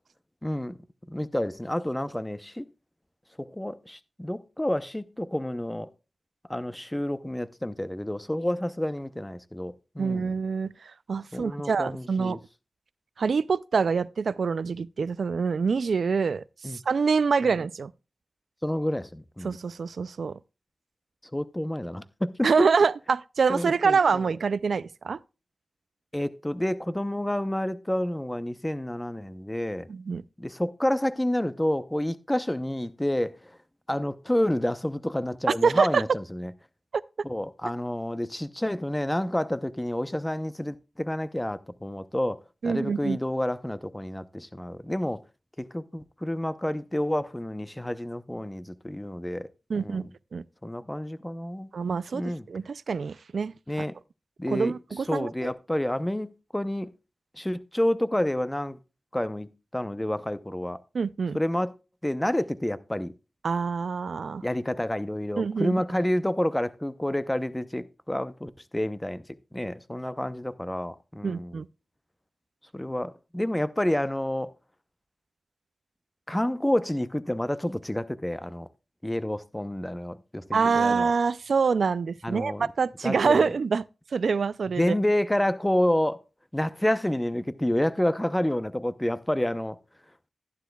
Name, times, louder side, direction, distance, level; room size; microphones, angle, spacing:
voice 1, 0.4-0.8 1.1-2.6 3.4-5.9 6.5-10.3 11.3-12.4 16.6-16.8 17.4-17.5 18.6-19.5 21.3-22.7 23.5-24.0 26.1-29.9 30.4-33.4 33.9-36.5 37.2-42.4 42.6-45.2 45.6-49.5 49.7-50.0 50.6-51.7 52.1-52.5 53.7-54.0 54.4-54.7 55.1-56.9 57.4-58.8 59.1-60.8 61.3-61.7 62.0-63.1 64.4-69.2 69.5-71.6 72.7-74.5 76.3-78.7 79.0-81.1 82.2-82.7 83.0-83.5 84.8-86.2 86.5-89.8, left 1 dB, 10° left, 0.7 m, -29 dB
voice 2, 10.0-12.4 13.2-17.9 19.4-20.4 22.4-25.2 29.9-30.2 35.5-36.0 42.6-43.2 49.7-50.4 51.7-53.5 54.5-55.5 60.9-61.4 63.4-64.4 65.4-65.8 71.2-71.7 80.5-85.0, right 5 dB, 80° right, 0.4 m, -26 dB
12.0 x 11.5 x 2.3 m
wide cardioid pair, 70°, 0 cm